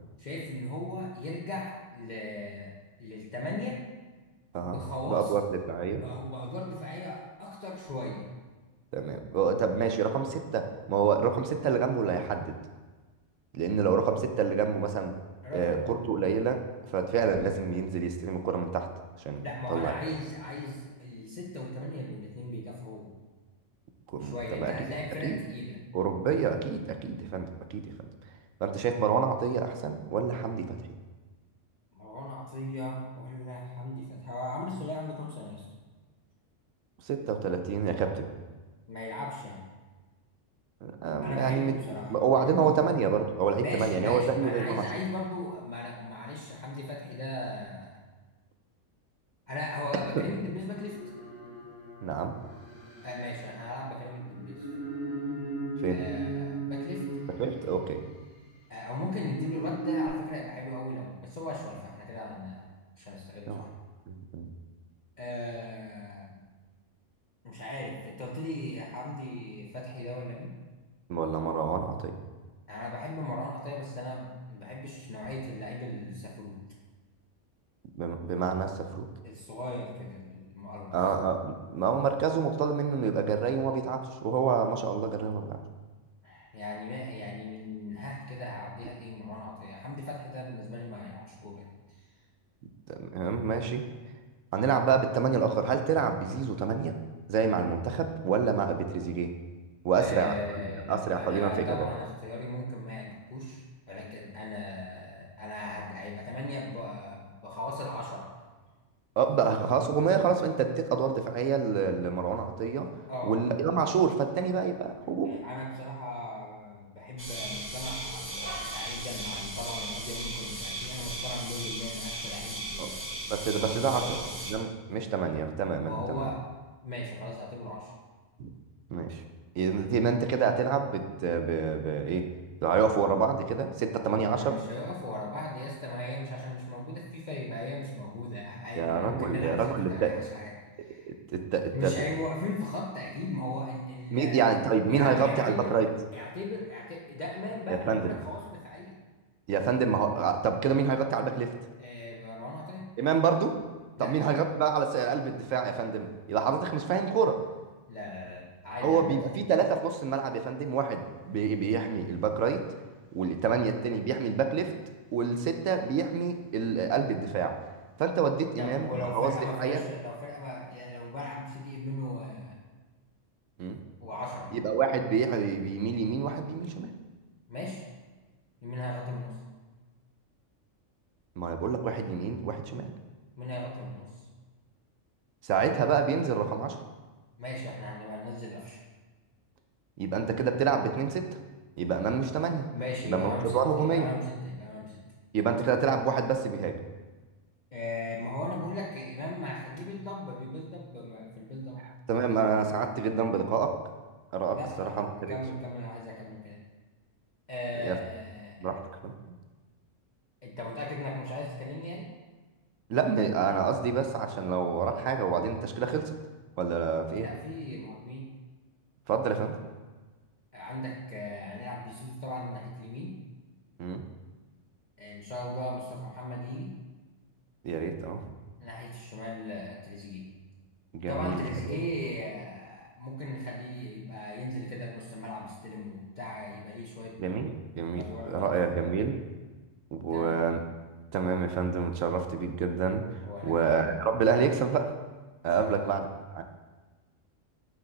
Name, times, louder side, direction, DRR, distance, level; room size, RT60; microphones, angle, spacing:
voice 1, 0.2-2.7 3.0-3.8 4.6-5.3 5.9-8.3 15.4-15.8 19.4-23.1 24.2-25.8 31.9-35.6 38.9-39.6 41.2-42.8 43.6-48.0 49.5-51.0 53.0-54.7 55.9-57.1 58.7-62.7 63.0-63.7 65.2-66.4 67.4-70.5 72.7-76.6 79.2-81.0 86.2-91.7 92.0-92.1 100.0-108.3 113.1-113.4 115.2-123.1 123.5-124.3 125.8-126.4 126.8-127.9 134.3-140.5 140.8-141.1 141.7-144.4 144.9-145.8 146.1-148.9 151.8-152.9 154.0-154.3 157.9-159.3 168.6-172.6 174.0-174.5 177.5-177.8 178.6-179.4 183.4-184.2 187.4-188.8 192.7-195.0 197.7-201.8 204.5-206.6 207.5-208.7 210.4-212.1 217.1-218.3 220.5-223.2 225.0-226.7 228.6-230.3 231.1-237.4 237.9-238.7 240.1-240.4 243.2-244.0 245.6-245.9, left 1 dB, 45° left, -4 dB, 0.8 m, -37 dB
voice 2, 5.1-6.0 8.9-12.6 13.5-15.1 15.5-16.6 16.9-18.9 19.3-19.4 19.7-19.9 24.1-24.9 25.2-25.4 25.9-27.9 28.6-30.8 37.0-38.3 40.8-41.7 42.1-44.8 50.1-50.2 52.0-52.3 55.8-56.0 57.4-58.0 63.5-63.6 64.1-64.5 71.1-72.1 78.0-79.1 80.9-85.6 92.9-93.9 94.5-97.0 97.3-99.3 99.8-101.8 109.2-112.9 113.2-115.4 122.8-122.9 123.3-124.1 124.5-126.3 128.4-128.5 128.9-129.2 129.6-132.3 132.6-134.6 138.8-140.2 141.3-141.9 144.1-145.9 147.7-148.1 149.5-151.6 153.0-153.6 154.0-157.4 158.8-162.6 163.1-164.7 165.1-167.6 168.0-169.8 173.6-173.8 174.5-176.9 181.4-182.9 185.4-186.8 190.0-191.3 191.8-192.7 193.0-194.1 195.3-196.8 202.1-203.8 204.3-205.4 207.8-208.0 208.6-209.1 212.9-216.1 216.6-217.3 219.1-219.6 223.8-224.0 227.6-228.2 230.9-231.4 231.7-231.8 237.2-239.2 239.9-240.6 241.1-243.0 243.4-244.9 245.4-246.1 246.3-246.4, right 6 dB, 90° right, 7 dB, 1.0 m, -28 dB
sound 1, 50.6-58.5 59.1-60.1, right 2 dB, 80° left, 2.8 m, -37 dB
sound 2, 117.2-124.5, right 1 dB, 15° right, 0.6 m, -37 dB
9.1 x 3.4 x 3.8 m, 1.3 s
omnidirectional pair, 1.3 m